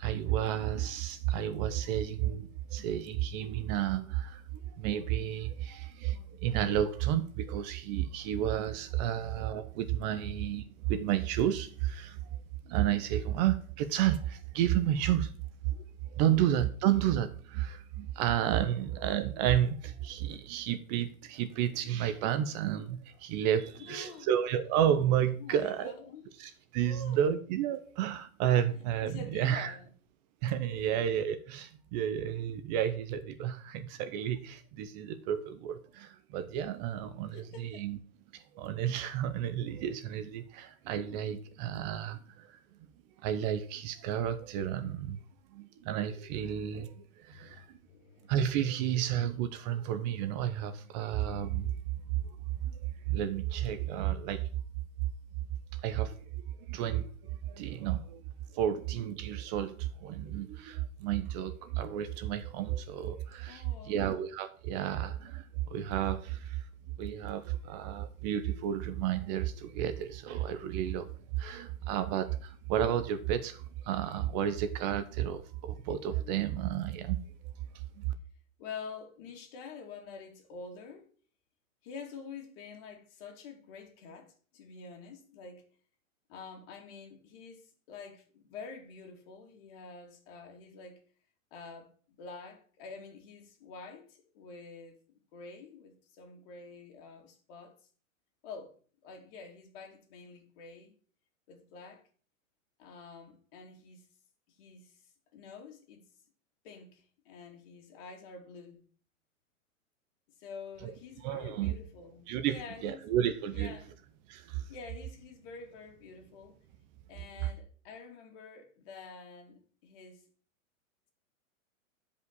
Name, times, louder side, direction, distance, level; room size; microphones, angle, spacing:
voice 1, 0.0-12.2 12.7-15.3 15.6-15.7 16.1-25.9 26.4-29.7 30.4-38.0 38.3-42.6 43.2-45.2 45.5-47.8 48.3-51.7 52.1-52.2 52.8-54.5 55.8-56.2 56.7-58.2 58.5-66.6 67.0-71.1 71.3-77.2 78.0-78.1 110.8-110.9 111.2-111.7 112.3-113.8 114.3-114.7, right 10 dB, 30° right, 0.9 m, -31 dB
voice 2, 23.8-24.3 25.3-27.3 29.0-29.9 30.7-30.8 37.3-37.9 47.3-48.3 48.7-48.8 63.5-64.1 78.6-81.0 81.8-85.7 86.3-91.0 91.5-95.0 95.3-97.7 98.4-98.8 99.0-100.9 101.5-102.0 102.8-104.0 104.5-105.0 105.3-106.1 106.6-108.9 110.4-113.1 113.5-113.9 114.7-116.6 117.1-120.2, left 5 dB, 40° left, 3.0 m, -48 dB
10.5 x 5.3 x 6.9 m
hypercardioid pair, 135°, 41 cm